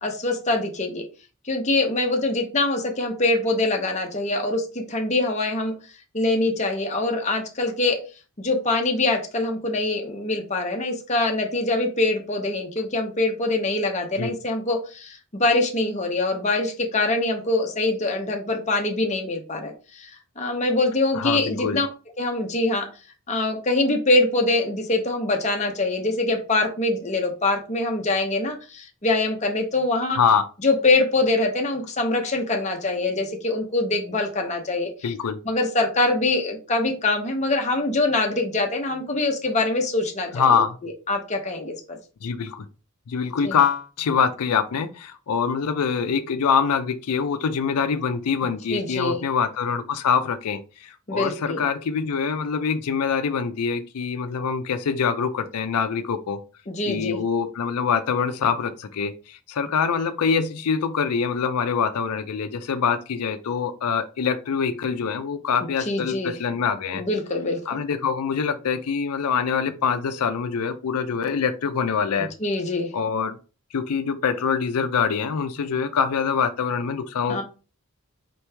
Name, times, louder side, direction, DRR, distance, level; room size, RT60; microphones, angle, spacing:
voice 1, 0.0-1.1 1.4-5.7 6.1-8.0 8.4-21.9 22.2-22.9 23.3-30.2 30.6-34.9 35.4-42.0 43.4-43.6 48.7-49.2 51.1-51.6 56.7-57.2 65.9-66.3 66.9-67.6 72.4-72.9 77.3-77.4, left 2 dB, 30° left, 3 dB, 0.8 m, -24 dB
voice 2, 21.1-21.8 30.2-30.4 35.0-35.4 40.3-40.8 42.2-42.7 43.1-56.4 56.9-67.0 67.7-72.3 72.9-73.4 73.7-77.4, left 6 dB, 90° left, 9 dB, 0.4 m, -24 dB
4.5 x 3.0 x 3.3 m, 0.34 s
head